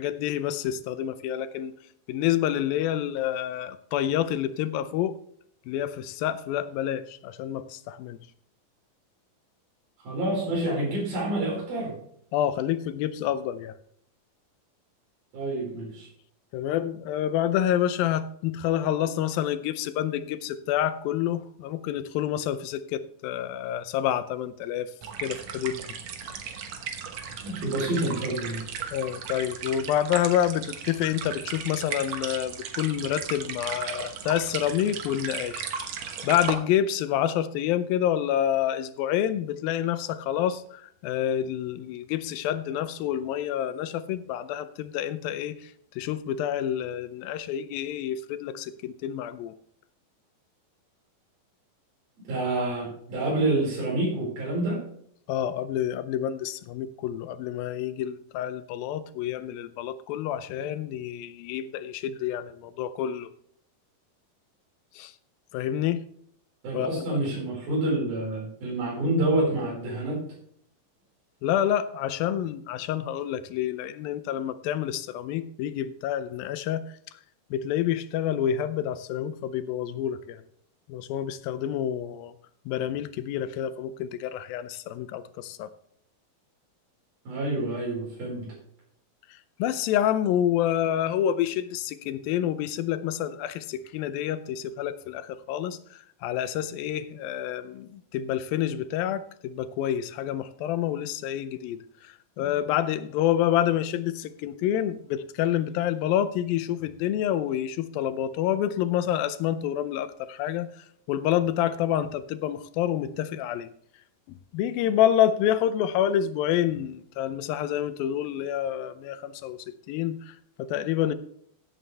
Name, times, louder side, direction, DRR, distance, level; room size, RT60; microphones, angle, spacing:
voice 1, 0.0-1.7 2.1-5.2 5.7-8.2 12.3-13.7 16.5-24.9 25.2-25.8 28.9-45.7 46.0-49.5 55.3-63.3 65.0-65.1 65.5-66.0 66.7-67.2 71.4-76.9 77.5-80.4 80.9-82.3 82.7-85.7 89.3-110.7 111.1-113.7 114.3-121.1, left 11 dB, 85° left, 13 dB, 2.5 m, -28 dB
voice 2, 10.1-12.0 15.3-16.1 27.4-28.7 52.3-54.8 66.6-70.2 87.3-88.5, right 2 dB, 80° right, -5 dB, 6.9 m, -28 dB
sound 1, 25.0-36.5, right 7 dB, 60° right, 2.1 m, -36 dB
15.0 x 8.3 x 3.4 m, 0.66 s
omnidirectional pair, 4.2 m